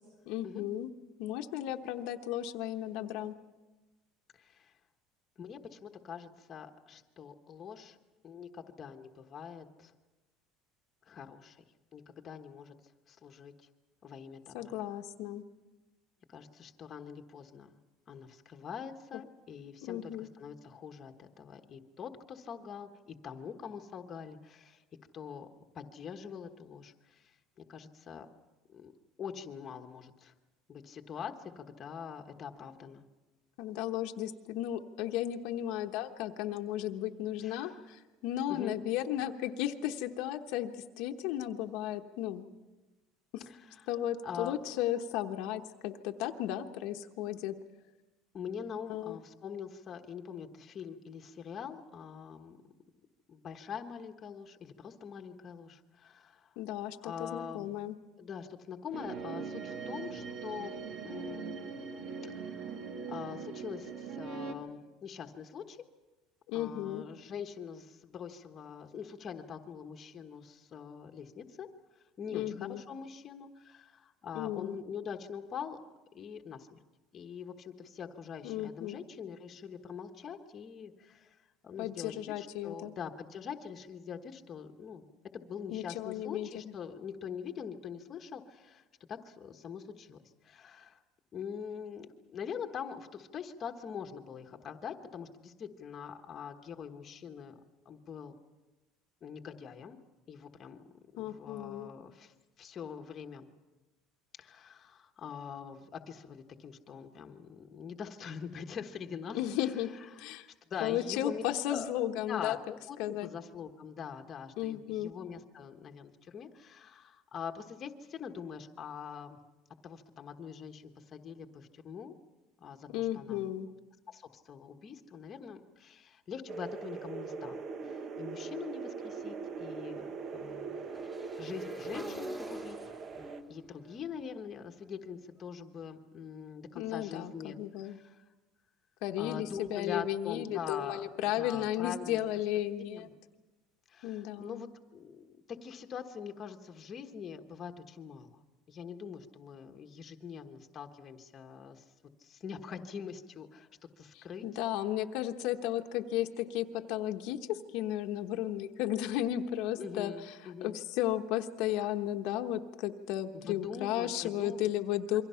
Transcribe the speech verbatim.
Мгм. Мгм. Можно ли оправдать ложь во имя добра? Мне почему-то кажется, что ложь никогда не бывает хорошей, никогда не может служить во имя добра. Согласна. Мне кажется, что рано или поздно она П вскрывается, и всем только Мгм. становится хуже от этого. И тот, кто солгал, и тому, кому солгали, и кто поддерживал эту ложь. Мне кажется, м, очень мало может быть ситуаций, когда это оправдано. Когда ложь действи ну, я не понимаю, да, как она может быть нужна, но, Мгм. наверно, в каких-то ситуациях действительно бывает, ну, что вот А лучше соврать. Как-то так, да, происходит? Мне на ум, А а, вспомнился, я не помню, это фильм или сериал, ам, "Большая маленькая ложь" или просто "Маленькая ложь". Да, что-то Ам, знакомое. да, что-то знакомое. А, суть в том, что, м а, случилось с ам, несчастный случай. Мгм. А, женщина сбросила, ну, случайно толкнула мужчину с, а, лестницы, не очень Мгм. хорошего мужчину. А, М. он неудачно упал и насмерть. И, в общем-то, все окружающие рядом Мгм. женщины решили промолчать и, ну, сделать вид, Поддержать её, что да? да, поддержать, и решили сделать вид, что, ну, это был Ничего несчастный не случай, видели. что никто не видел, никто не слышал, что так с само случилось. М, наверно, там в т в той ситуации можно было их оправдать, потому что действительно, а, герой мужчины был негодяем. Его прям Ага. в всё время а, в описывали таким, что он прям недостоин быть среди нас. Что да, его Получил по место заслугам, да, да, так получил по сказать. заслугам, да, да, что ев Мгм. его место, наверно, в тюрьме. А, просто здесь действительно думаешь, а, от того, что там одну из женщин посадили бы в тюрьму, а, за то, что она, м, Мгм. поспособствовала убийству, наверно, легче бы от этого никому не стало. И мужчину не воскресить, и, э, жизнь женщины загубить, и другие, наверное, свидетельницы тоже бы, м, до конца Ну да, как жизни бы а, корили себя думали или о том, винили, думали, да, да, правильно они правильно ли сделали или поступили. нет. Ну М-да. вот, м, таких ситуаций, мне кажется, в жизни бывает очень мало. Я не думаю, что мы ежедневно сталкиваемся с вот с необходимостью что-то скрыть. Да, мне кажется, это вот как есть такие патологические, наверно, вруны, когда они просто Мгм, мгм. всё постоянно, да, вот как-то Выдумывают, приукрашивают или придумывают, да. выду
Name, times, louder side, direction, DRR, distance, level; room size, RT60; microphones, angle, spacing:
voice 1, 0.3-0.9 1.2-3.3 14.5-15.4 19.8-20.3 33.6-42.4 43.3-43.5 43.9-47.6 48.9-49.2 56.6-58.0 66.5-67.1 72.3-72.8 74.3-74.8 78.4-79.0 81.8-82.9 85.7-86.7 101.2-101.9 109.3-109.9 110.2-110.5 110.8-112.6 113.0-113.3 114.6-115.1 122.9-123.7 136.7-138.0 139.0-143.1 144.0-144.7 154.1-160.4 160.6-165.2, left 12 dB, 65° left, 4 dB, 1.1 m, -34 dB
voice 2, 4.4-4.7 5.4-8.0 8.2-9.9 11.1-11.6 11.9-12.7 13.1-13.5 14.0-14.8 16.3-17.7 18.1-20.1 20.4-24.8 25.1-25.5 25.7-28.3 28.7-28.9 29.2-30.3 30.7-33.0 37.4-37.8 38.5-38.8 43.5-43.9 44.2-44.6 48.3-52.6 53.3-56.5 57.0-57.7 58.2-61.6 62.3-62.7 63.1-65.8 66.5-71.7 72.2-75.8 76.1-76.8 77.1-81.4 81.6-85.1 85.3-91.0 91.3-97.6 97.8-98.3 99.2-100.0 100.3-100.8 101.1-103.5 104.4-110.4 110.7-111.4 111.7-111.9 112.3-119.4 119.8-122.1 122.6-123.5 124.1-130.0 130.3-130.8 131.4-132.8 133.5-137.6 137.8-138.2 139.2-141.1 141.4-142.2 142.8-143.0 143.9-151.8 152.2-153.7 154.0-154.4 159.8-160.8 163.3-164.7, left 7 dB, 30° left, 5 dB, 1.3 m, -44 dB
sound 1, 58.9-64.5, right 5 dB, 55° right, 2.4 m, -41 dB
sound 2, 126.5-133.4, right 5 dB, 35° right, 1.0 m, -41 dB
Motorcycle / Engine, 129.0-135.1, equal, 10° right, 2.3 m, -47 dB
27.5 x 23.5 x 5.7 m, 1.1 s
cardioid pair, 165°, 0 cm